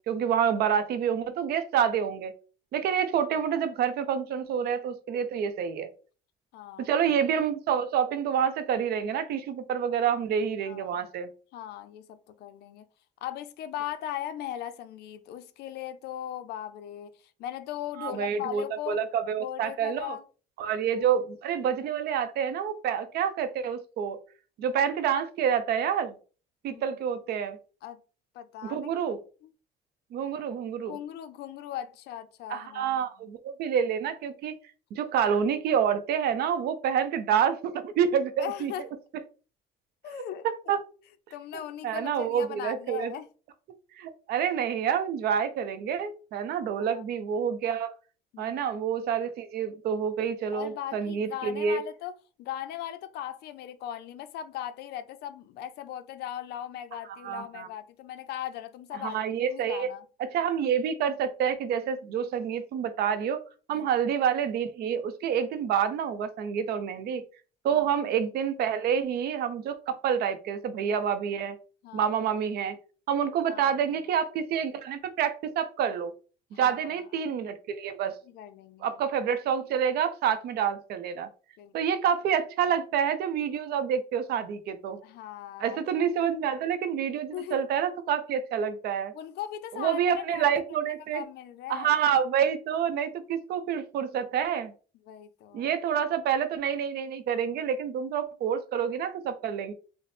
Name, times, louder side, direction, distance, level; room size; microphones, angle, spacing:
voice 1, 0.1-2.3 2.7-5.9 6.8-11.3 18.0-20.2 20.6-24.2 24.6-26.1 26.6-27.6 28.6-29.2 30.1-31.0 32.5-34.6 34.9-38.7 40.1-40.2 40.7-40.8 41.8-43.1 44.0-47.9 48.4-51.8 57.2-57.7 59.0-59.9 60.2-63.4 63.7-67.2 67.6-71.6 71.9-72.8 73.1-76.1 76.6-78.1 78.8-81.3 81.7-85.0 85.6-89.1 89.7-91.2 91.7-94.7 95.5-99.7, right 8 dB, 70° right, 0.5 m, -28 dB
voice 2, 6.5-6.9 10.7-11.0 11.5-12.9 13.2-17.1 17.4-19.0 19.4-20.2 20.8-21.0 26.7-26.8 27.8-28.0 28.3-29.0 29.4-29.5 30.8-33.0 38.4-38.8 40.0-40.7 41.3-43.3 46.8-47.0 48.3-48.5 50.5-52.1 52.4-59.2 59.5-60.0 63.7-63.9 67.7-67.9 71.8-72.1 73.5-73.8 76.5-77.0 78.3-79.0 81.6-81.7 85.0-86.0 87.3-87.6 89.1-91.9 95.0-95.7, left 11 dB, 75° left, 0.4 m, -39 dB
4.1 x 2.0 x 3.2 m
cardioid pair, 110°, 17 cm